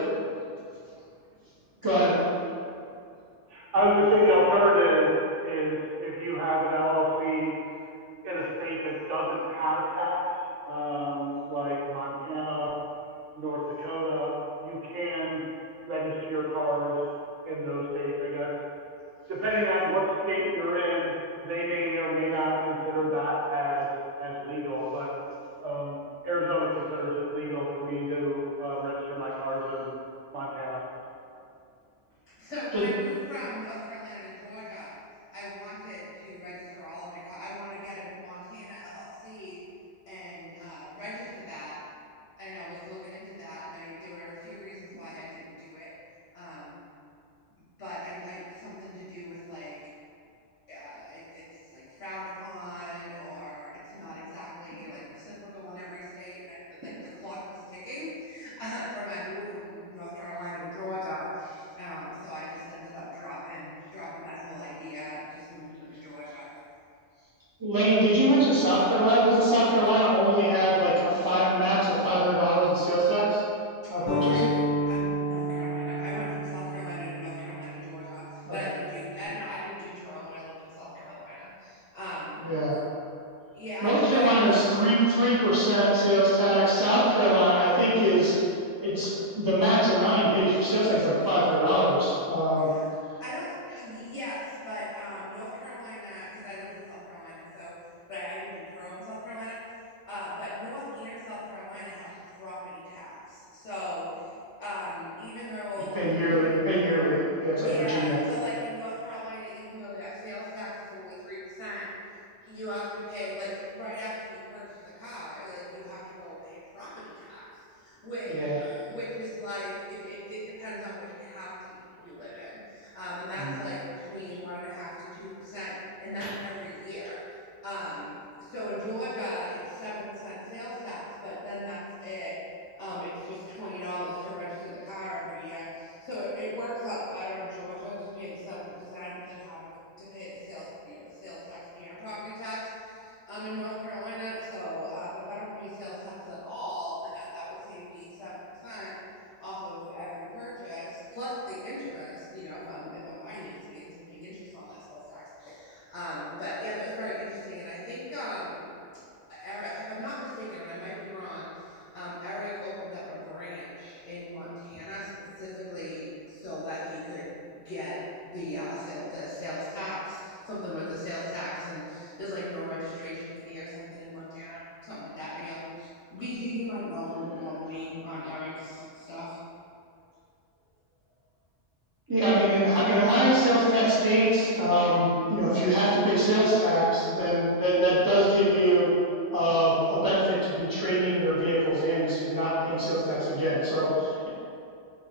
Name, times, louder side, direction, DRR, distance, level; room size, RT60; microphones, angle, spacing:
voice 1, 1.8-2.1 32.7-32.8 67.6-73.4 73.9-74.4 78.5-78.7 82.4-82.8 83.8-88.3 88.8-92.7 105.9-108.2 118.3-118.6 123.4-123.5 182.1-188.9 189.3-194.3, right 1 dB, 30° right, -11 dB, 0.4 m, -23 dB
voice 2, 3.5-5.1 5.4-7.5 8.2-10.2 10.7-12.7 13.4-14.3 14.6-15.4 15.9-17.0 17.4-18.5 19.3-21.1 21.4-23.9 24.2-25.1 25.6-26.0 26.2-29.9 30.3-30.8, equal, 75° right, -4 dB, 0.9 m, -28 dB
voice 3, 32.4-34.9 35.3-39.6 40.1-41.8 42.4-45.9 46.3-46.8 47.8-49.8 50.7-51.5 51.7-66.5 73.8-74.5 74.9-82.4 83.5-84.6 92.6-92.9 93.2-97.7 98.1-99.6 100.0-106.0 107.6-111.9 112.5-127.2 127.6-132.4 132.7-139.7 140.0-148.9 149.4-158.7 159.3-165.1 165.4-179.4, left 1 dB, 80° left, -11 dB, 1.1 m, -38 dB
sound 1, 74.1-79.3, equal, 50° left, 0.6 m, -31 dB
3.1 x 2.5 x 2.5 m, 2.4 s
omnidirectional pair, 1.2 m